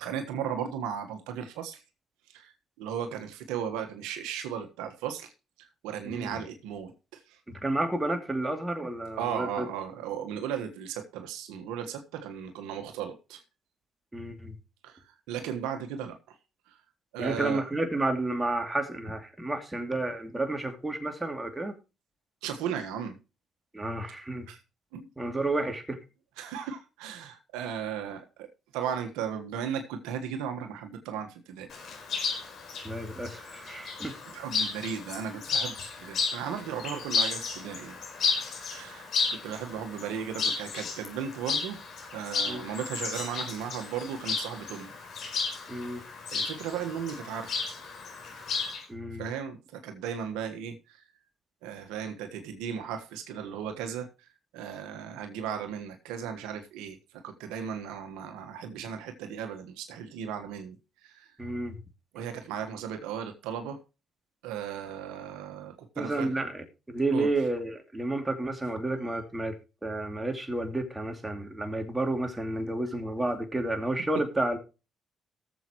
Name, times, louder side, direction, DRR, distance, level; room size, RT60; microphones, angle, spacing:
voice 1, 0.0-1.8 2.3-2.5 2.8-5.3 5.6-7.4 9.2-13.4 14.8-15.0 15.3-16.2 17.1-17.6 22.4-23.2 24.5-24.6 24.9-25.1 26.4-28.2 28.7-31.7 34.3-37.9 38.7-41.8 42.1-44.9 46.3-47.6 49.2-51.0 51.6-54.1 54.5-60.8 61.0-61.3 62.1-63.8 64.4-66.3 67.1-67.3, right 8 dB, 90° right, 6 dB, 1.4 m, -36 dB
voice 2, 7.5-9.7 14.1-14.5 17.2-21.8 23.7-24.5 25.2-26.0 32.8-34.1 42.5-42.6 45.7-46.0 48.9-49.3 61.4-61.8 66.0-69.6 69.8-74.6, right 2 dB, 15° right, 4 dB, 2.7 m, -31 dB
Chirp tweet, 31.7-48.8, left 5 dB, 65° left, 4.4 m, -33 dB
18.5 x 7.5 x 3.0 m, 0.31 s
supercardioid pair, 65°, 0 cm